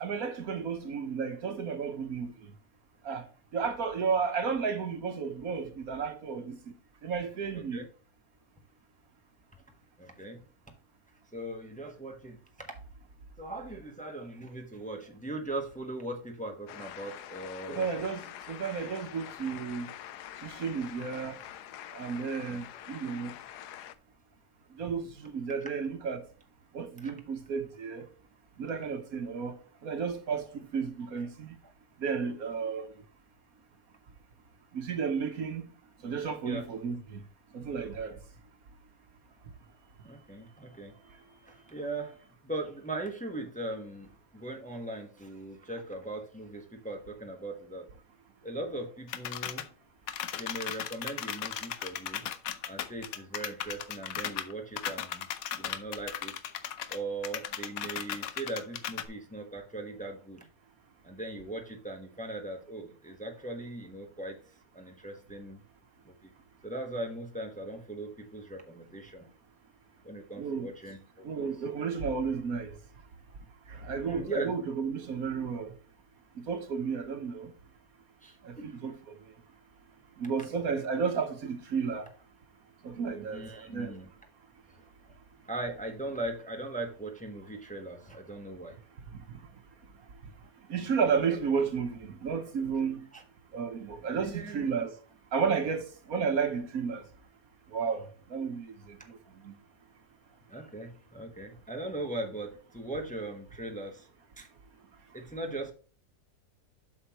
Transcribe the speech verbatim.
I'm electric when it comes to movie. Like just tell me about good movie. Ah, your actor, your I don't like movie because of because of he's an actor or this thing. They might fail me. Okay. Okay. So you just watch it. So how do you decide on the movie to watch? Do you just follow what people are talking about, or Sometimes I just sometimes I just go to social media and then you know just go to social media then look at what is being posted there, you know that kind of thing. Or when I just pass through Facebook and you see then um you see them making suggestion for you yeah? for movie, something like that. Okay, okay. Yeah, but my issue with um, going online to check about movies people are talking about is that a lot of people they may recommend a movie for you and say it is very interesting, and then you watch it and you may not like it, or they may say that this movie is not actually that good, and then you watch it and you find out that oh, it's actually you know quite an interesting movie. So that's why most times I don't follow people's recommendation when it comes to No, watching no, movies. recommendation are always nice. I go with I Yeah, go with recommendation very well. It works for me. I don't know. I feel it works for me because sometimes I just have to see the thriller, something like that, and then mm, I I don't like I don't like watching movie trailers. I don't know why. it's thriller that makes me watch movie, not even. Um, I just see Yeah. thrillers, and when I get when I like the thrillers, wow, that movie is a go for me. Okay, okay. I don't know why, but to watch um trailers, it's not just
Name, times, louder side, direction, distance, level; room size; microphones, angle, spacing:
voice 1, 0.0-2.3 3.0-3.2 3.5-6.6 7.0-7.8 17.7-19.9 20.4-21.4 21.9-23.3 24.7-26.2 26.7-28.1 28.6-31.6 32.0-32.9 34.7-35.7 36.0-37.2 37.5-38.2 70.4-70.7 71.2-72.8 73.7-75.7 76.4-77.5 78.4-79.2 80.2-82.1 82.8-84.0 89.3-89.4 90.7-93.1 93.5-94.9 95.3-97.0 97.7-99.2 99.4-99.5, right 6 dB, 65° right, 1.4 m, -32 dB
voice 2, 7.5-7.9 10.0-10.4 11.3-12.7 13.4-17.9 22.5-22.6 27.0-27.1 36.4-36.6 40.0-41.0 41.4-42.1 42.4-47.9 48.4-49.7 50.3-52.3 52.7-55.3 55.6-56.3 56.9-60.5 61.0-64.4 64.7-65.6 66.0-66.3 66.6-69.3 70.0-71.5 74.0-74.5 78.2-78.9 80.7-80.8 83.3-84.1 85.4-88.7 93.1-93.2 94.0-94.7 100.5-104.1 104.4-104.5 105.1-105.7, right 2 dB, 5° left, 1.1 m, -39 dB
sound 1, 16.7-23.9, left 11 dB, 90° left, 1.2 m, -45 dB
sound 2, 49.1-49.7 50.1-57.0 57.2-59.1, left 10 dB, 65° left, 1.1 m, -36 dB
7.8 x 6.4 x 3.0 m
omnidirectional pair, 1.7 m